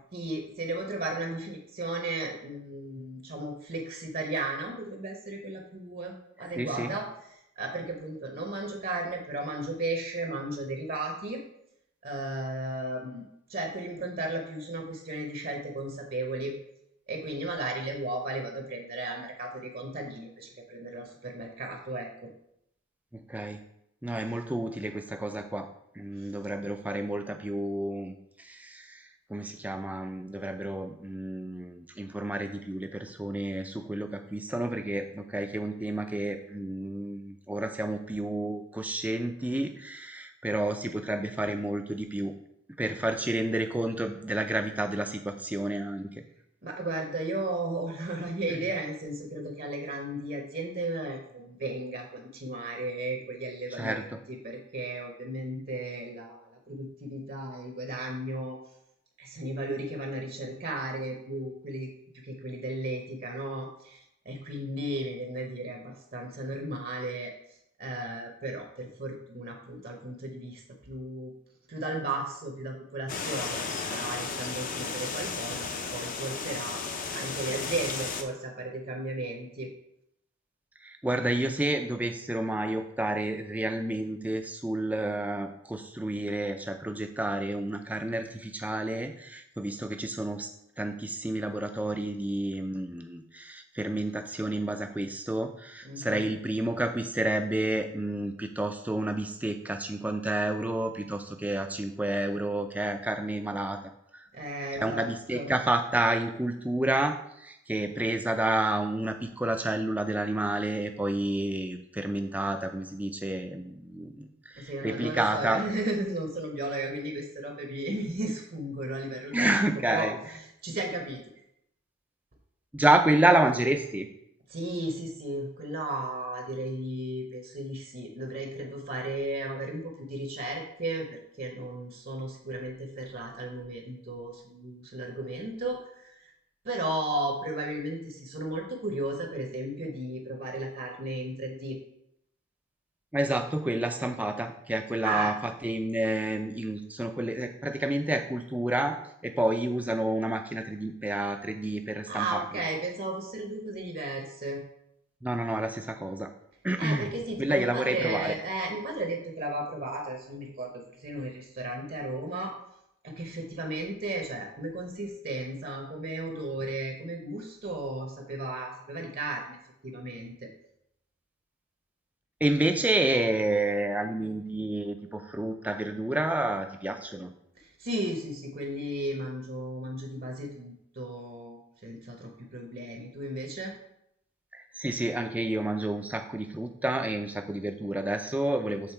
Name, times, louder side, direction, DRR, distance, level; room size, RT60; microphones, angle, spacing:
voice 1, 0.1-11.4 12.0-16.5 17.1-22.3 26.2-26.3 46.6-58.6 59.2-61.9 62.2-67.3 67.8-71.3 71.7-73.6 73.9-76.8 77.1-79.7 95.8-96.3 104.3-105.5 114.6-119.5 119.9-121.2 124.5-136.3 136.6-141.8 145.0-145.3 152.1-154.6 156.8-162.5 163.0-169.6 169.8-170.5 177.6-183.7, right 2 dB, 45° right, 2 dB, 0.8 m, -35 dB
voice 2, 6.6-6.9 23.1-23.6 24.0-25.7 26.0-28.1 28.4-29.0 29.3-42.3 42.8-46.2 53.7-54.0 80.8-90.5 90.8-103.8 104.8-107.1 107.4-114.3 114.5-115.6 119.3-120.2 122.7-124.1 143.1-149.0 149.2-152.4 155.2-156.3 156.6-157.1 157.4-158.3 172.4-177.3 184.5-188.9, right 1 dB, 5° right, 6 dB, 0.4 m, -30 dB
Forest trees rustling in the wind, 73.1-78.2, left 4 dB, 40° left, 0.6 m, -34 dB
7.5 x 3.8 x 4.5 m, 0.78 s
head